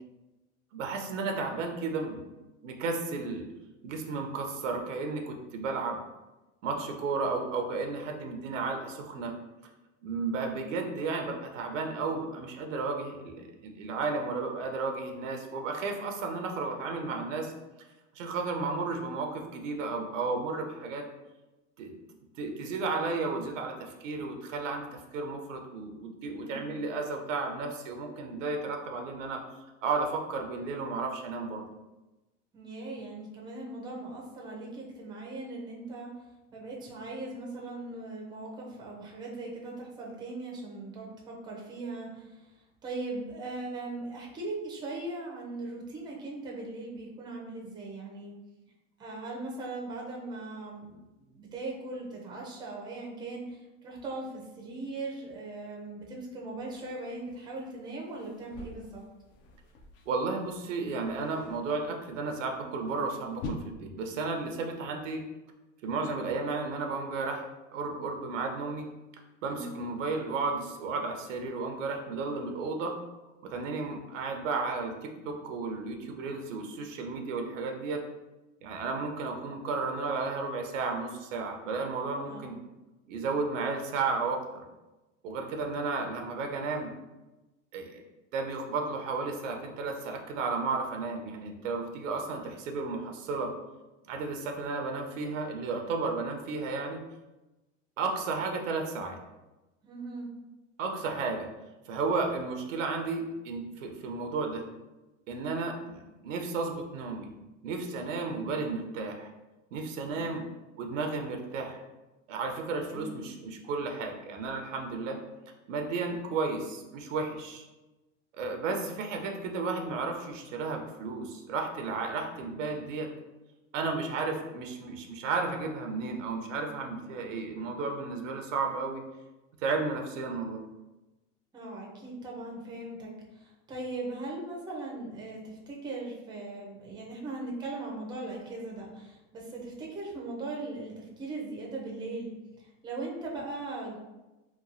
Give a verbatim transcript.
باحس إن أنا تعبان كده م مكسّل، جسمي مكسّر، كإنّي كنت بالعب ماتش كورة أو أو كإن حد مدّيني علقة سخنة، ب بجد يعني بابقى تعبان أوي، بابقى مش قادر أواجه ال ال العالم ولا بابقى قادر أواجه الناس، وبابقى خايف أصلًا إن أنا أخرج وأتعامل مع الناس عشان خاطر ما أمُرّش بمواقف جديدة أو أو أمُر بحاجات ت ت تزيد عليّا وتزيد على تفكيري وتخلّي عندي تفكير مُفرط و وت وتعمل لي أذى وتعب نفسي، وممكن ده يترتب عليه إن أنا أقعد أفكّر بالليل وما أعرفش أنام برضه. ياه! يعني كمان الموضوع مأثّر عليك اجتماعيًا إن أنت ما بقيتش عايز مثلًا مواقف أو حاجات زي كده تحصل تاني عشان تقعد تفكّر فيها. طيب آمم احكِ لي شوية عن روتينك أنت بالليل بيكون عامل إزاي؟ يعني آآ هل مثلًا بعد ما بتاكل، تتعشى أو أيًا كان، بتروح تقعد في السرير، آمم بتمسك الموبايل شوية وبعدين بتحاول تنام والّا بتعمل إيه بالضبط؟ والله بُصّي، يعني أنا موضوع الأكل ده أنا ساعات باكل برّه وساعات باكل في البيت، بس أنا اللي ثابت عندي في معظم الأيام يعني إن أنا باقوم جاي رايح قُرب قُرب ميعاد نومي، بامسك اهم. الموبايل وأقعد الس وأقعد على السرير وأقوم جاي رايح مضلّم الأوضة وتنّيني م قاعد بقى على التيك توك واليوتيوب ريلز والسوشيال ميديا والحاجات ديّة، يعني أنا ممكن أكون مقرر إن أنا أقعد عليها ربع ساعة، نُص ساعة، بالاقي الموضوع ممكن آه. يزوّد معايا لساعة أو أكتر، وغير كده إن أنا لمّا باجي أنام آآ ده بيخبط له حوالي ساعتين، ثلاث ساعات كده على ما أعرف أنام، يعني أنتِ لو تيجي أصلًا تحسبي المحصّلة عدد الساعات اللي أنا بانام فيها اللي يعتبر بانام فيها يعني، أقصى حاجة ثلاث ساعات، اهم. أقصى حاجة. فهو المشكلة عندي إن في في الموضوع ده، إن أنا نِفْسي أضبط نومي، نِفْسي أنام وبالي مرتاح، نِفْسي أنام ودماغي مرتاحة. على فكرة الفلوس مش مش كل حاجة، يعني أنا الحمد لله ماديًا كويس، مش وِحِش. آآ بس في حاجات كده الواحد ما يعرفش يشتراها بفلوس، راحة الع راحة البال ديّة أنا مش عارف مش مش مش عارف أجيبها منين أو مش عارف أعمل فيها إيه، الموضوع بالنسبة لي صعب أوي وتاعبني نفسيًا والله. آه، أكيد طبعًا فهمتك. طيب هل مثلًا آآ تفتكر في يعني إحنا هنتكلم عن موضوع الأجهزة ده، بس تفتكر في موضوع ال التفكير الزيادة بالليل، لو أنت بقى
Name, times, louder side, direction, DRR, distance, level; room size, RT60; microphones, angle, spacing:
voice 1, 0.7-2.2 2.6-3.4 3.8-6.0 6.6-9.3 10.0-17.5 18.2-21.0 21.8-21.9 22.4-29.4 29.8-31.7 60.1-65.2 65.8-68.9 69.4-72.9 73.4-78.0 78.6-82.6 83.1-84.6 85.2-86.9 87.7-88.0 88.3-93.5 94.1-97.0 98.0-99.2 100.8-101.5 101.9-104.6 105.3-107.3 107.6-109.3 109.7-110.4 110.8-111.8 112.3-115.2 115.7-117.6 118.4-123.1 123.7-129.0 129.6-130.6, right 4 dB, 90° right, 4 dB, 0.6 m, -33 dB
voice 2, 26.4-26.7 32.5-36.1 36.5-42.4 42.8-48.3 49.0-59.0 69.5-69.8 82.3-82.5 99.8-100.3 110.1-110.4 112.9-113.2 131.5-133.1 133.4-142.3 142.8-144.0, right 2 dB, 10° right, -2 dB, 0.5 m, -39 dB
sound 1, 56.7-63.5, left 4 dB, 40° left, 0.4 m, -48 dB
3.0 x 2.3 x 2.5 m, 1.1 s
supercardioid pair, 120°, 36 cm